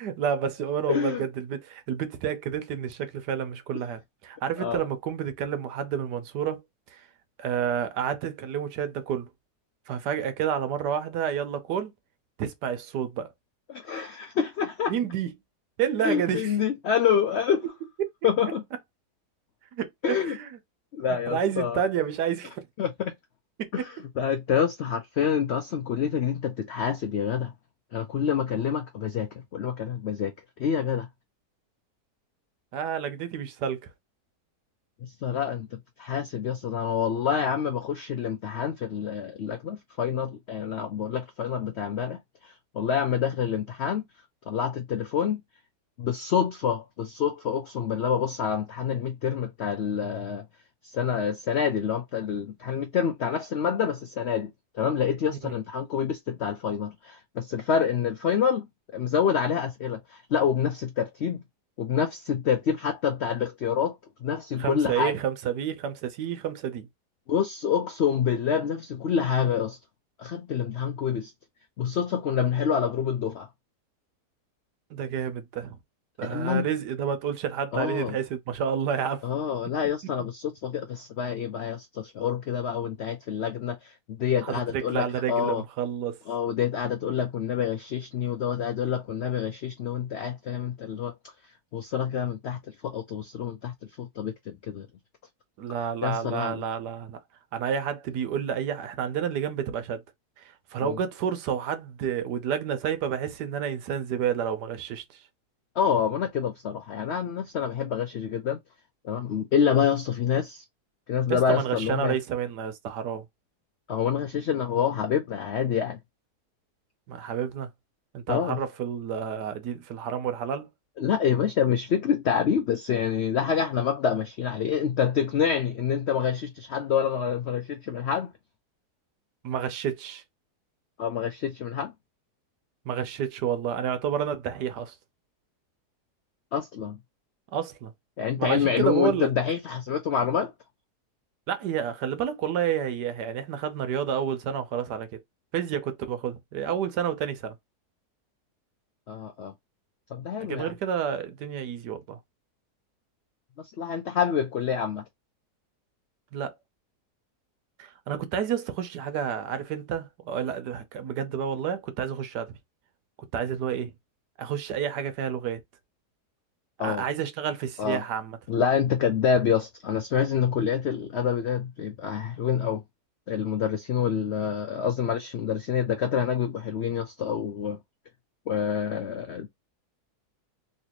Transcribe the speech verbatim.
لا بس انا والله بجد البت البت دي اكدت لي ان الشكل فعلا مش كل حاجه. عارف انت اه. لما تكون بتتكلم مع حد من المنصوره، آه، قعدت تكلمه شات ده كله، ففجاه كده على مره واحده يلا كل تسمع الصوت بقى. مين دي؟ ايه اللهجه دي؟ مين دي؟ الو الو. لا يا انا عايز اسطى. التانية مش عايز. لا انت يا اسطى حرفيا انت اصلا كليتك دي انت بتتحاسب يا جدع. انا كل ما اكلمك بذاكر، كل ما اكلمك بذاكر، ايه يا جدع؟ اه لجدتي مش سالكه. يا اسطى لا انت بتتحاسب يا اسطى. ده انا والله يا عم بخش الامتحان في ال- اللجنه في الفاينل. يعني انا بقول لك الفاينل بتاع امبارح، والله يا عم داخل الامتحان طلعت التليفون بالصدفه بالصدفه اقسم بالله ببص على امتحان الميد تيرم بتاع ال- السنه السنه دي، اللي هو بتاع الامتحان الميد تيرم بتاع نفس الماده بس السنه دي. تمام، لقيت يا اسطى مم. الامتحان كوبي بيست بتاع الفاينل، بس الفرق ان الفاينل مزود عليها اسئله، لا وبنفس الترتيب، وبنفس الترتيب حتى بتاع الاختيارات، وبنفس كل خمسة ايه، حاجه. خمسة بي، خمسة سي، خمسة دي. بص اقسم بالله بنفس كل حاجه يا اسطى. اخدت الامتحان كوبي بيست بالصدفه، كنا بنحله على جروب الدفعه. ده جامد ده. ده المهم رزق ده، ما تقولش لحد عليه اه. تتحسد، ما شاء الله يا عم. اه لا يا اسطى انا بالصدفه كده بس، بقى ايه بقى يا اسطى شعور كده بقى وانت قاعد في اللجنه، ديت قاعده حاطط تقول رجل على لك رجل اه. اه مخلص. وديت قاعده تقول لك والنبي غششني، ودوت قاعد يقول لك والنبي غششني، وانت قاعد فاهم انت اللي هو تبص لها كده من تحت لفوق او تبص له من تحت لفوق، طب اكتب كده اكتب. لا يا لا اسطى لا لا. لا لا لا. انا اي حد بيقول لي اي ح- احنا عندنا اللجان بتبقى شد، فلو مم. جت فرصة وحد واللجنة سايبة بحس ان انا انسان زبالة لو ما غششتش. اه ما انا كده بصراحه، يعني انا عن نفسي انا بحب اغشش جدا. تمام، الا بقى يا اسطى في ناس، في ناس يا ده بقى اسطى يا من اسطى اللي غشنا هم إيه؟ ليس منا يا اسطى، حرام. هو ما نغشش ان هو حبيبنا عادي يعني. ما حبيبنا، انت اه هتحرف في ال- دي في الحرام والحلال. لا يا باشا مش فكره تعريف، بس يعني ده حاجه احنا مبدأ ماشيين عليه. انت تقنعني ان انت ما غششتش حد ولا ما ما غششتش من حد؟ ما غشتش. اه ما غششتش من حد ما غشتش والله، انا يعتبر انا الدحيح اصلا. اصلا. اصلا. يعني انت ما أنا علم عشان كده علوم وانت بقول لك. الدحيح في حاسبات ومعلومات؟ لا هي خلي بالك والله، هي هي يعني احنا خدنا رياضة اول سنة وخلاص على كده. فيزياء كنت باخدها اول سنة وتاني سنة. اه اه. طب ده حلو لكن غير يعني. كده الدنيا ايزي والله. مصلحه، انت حابب الكليه عامه؟ لا انا كنت عايز يا اسطى اخش حاجة، عارف انت، لا ده بجد بقى والله كنت عايز اخش ادبي. كنت عايز اللي هو ايه، اخش اي حاجة فيها لغات. ع- اه عايز اشتغل في اه. السياحة عامة. لا انت كداب يا اسطى، انا سمعت ان كليات الادب ده بيبقى حلوين قوي. المدرسين وال قصدي معلش المدرسين الدكاتره هناك بيبقوا حلوين يا اسطى، او و...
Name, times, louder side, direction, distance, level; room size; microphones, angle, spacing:
voice 1, 0.0-6.6 6.9-7.1 7.4-9.3 9.9-11.9 12.4-13.3 14.9-15.3 15.8-16.6 19.8-20.6 21.3-22.6 23.6-23.8 32.7-33.8 55.3-55.6 64.6-66.9 74.9-75.8 76.2-79.2 84.4-86.2 95.6-97.2 97.5-100.0 100.4-105.2 111.3-113.2 117.1-117.7 118.1-120.7 129.4-130.2 132.9-134.9 137.5-137.9 138.4-139.3 141.5-145.2 145.5-147.5 150.4-152.2 156.3-156.5 157.8-162.5 163.3-163.9 164.4-165.6 166.8-168.4, right 8 dB, 85° right, 1.4 m, -30 dB
voice 2, 0.9-1.2 4.6-4.8 13.7-14.9 16.0-17.6 18.2-18.6 20.0-20.4 20.9-21.8 22.8-23.1 23.7-23.9 24.2-27.5 27.9-30.3 30.6-31.1 35.0-44.0 44.5-45.4 46.0-50.4 50.8-58.7 58.9-61.4 61.8-65.1 67.3-69.8 70.2-71.3 71.8-73.5 76.3-76.7 77.7-78.2 79.2-85.6 86.3-91.1 91.7-94.9 96.0-96.6 100.8-101.0 105.8-108.6 109.0-110.6 111.1-112.1 113.9-116.0 118.3-118.6 121.0-128.3 131.0-131.9 136.5-137.0 138.2-140.5 149.1-149.5 150.1-150.7 153.8-155.0 166.8-167.0 167.8-168.0 168.5-172.8 173.3-177.8 178.5-179.5, left 8 dB, 90° left, 0.5 m, -27 dB
3.3 x 2.8 x 2.9 m
omnidirectional pair, 1.7 m